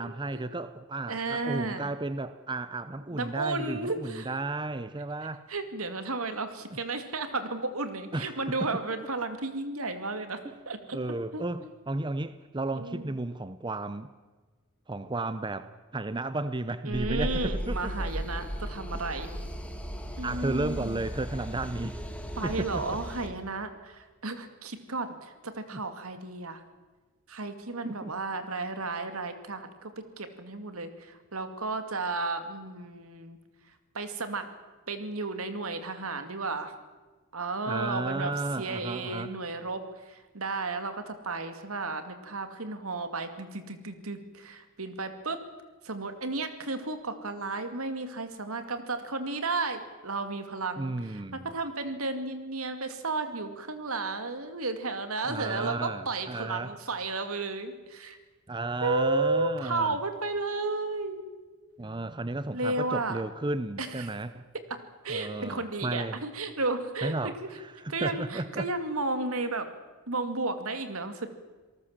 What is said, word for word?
น้ำให้เธอก็อาบอ่อ่ะโอ้โหกลายาเป็นแบบอาอาบน้ำอุ่นได้น้ำอุ่น ดื่มน้ำอุ่นได้ใช่ปะเดี๋ยวแล้วทำไมเราคิดกันได้แค่อาบน้ำอุ่นเองมันดูแบบเป็นพลังที่ยิ่งใหญ่มากเลยนะเออเออเอางี้เอางี้เราลองคิดในมุมของความของความแบบหายนะบ้างดีไหมอืดีไหมเนี่ย มมาหายนะจะทำอะไรอือ่ะเธอเริ่มก่อนเลยเธอถนัดด้านนี้ ไปเหรอหายนะคิดก่อนจะไปเผาใครดีอะใครที่มันแบบว่าร้ายร้ายร้ายกาจก็ไปเก็บมันให้หมดเลยแล้วก็จะอืมไปสมัครเป็นอยู่ในหน่วยทหารดีกว่าเอออ่าเป็นแบบ อ่า ซี ไอ เอ ฮะอ่าฮะหน่วยรบได้แล้วเราก็จะไปใช่ป่ะนึกภาพขึ้นฮอไปตึกตึกตึกตึกตึกบินไปปุ๊บสมมติอันเนี้ยคือผู้ก่อการร้ายไม่มีใครสามารถกำจัดคนนี้ได้เรามีพลังอืแล้วก็มทำเป็นเดินเนียนๆไปซ่อนอยู่ข้างหลังอยู่แถวนั้นอ่าเสร็จแล้วเราก็ปล่อยพอ่าฮะลังใส่เราไปเลยอ่าเผามันไปเลยอ่าคราวนี้ก็สงคเร็รามก็จบวอ่ะ เร็วขึ้นใช่ไหมเออเป็นคนดีไม่แกดูไม่หรอก ก็ยังก็ยังมองในแบบมองบวกได้อีกนะรู้สึก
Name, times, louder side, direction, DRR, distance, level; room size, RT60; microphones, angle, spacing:
voice 1, 0.0-5.4 8.1-8.8 10.4-10.5 10.9-14.1 14.9-18.1 18.9-19.0 20.2-22.0 22.4-22.8 25.7-25.8 27.8-28.2 37.7-39.3 50.8-51.5 55.3-56.7 58.5-60.0 61.8-64.5 65.1-66.2 67.0-68.7, right 2 dB, 20° right, 13 dB, 0.7 m, -33 dB
voice 2, 1.1-1.9 3.1-4.3 5.5-11.0 11.3-11.4 12.8-13.2 16.8-19.3 20.2-21.1 22.4-26.6 27.3-29.9 30.2-33.4 33.9-34.5 34.9-36.8 37.3-45.4 45.8-58.2 58.8-61.2 62.5-63.2 63.8-64.1 64.7-67.3 67.9-69.7 70.1-71.3, right 3 dB, 80° right, 8 dB, 2.4 m, -33 dB
sound 1, 16.9-23.3, equal, 5° left, 2.0 m, -36 dB
27.0 x 19.0 x 7.4 m, 1.3 s
head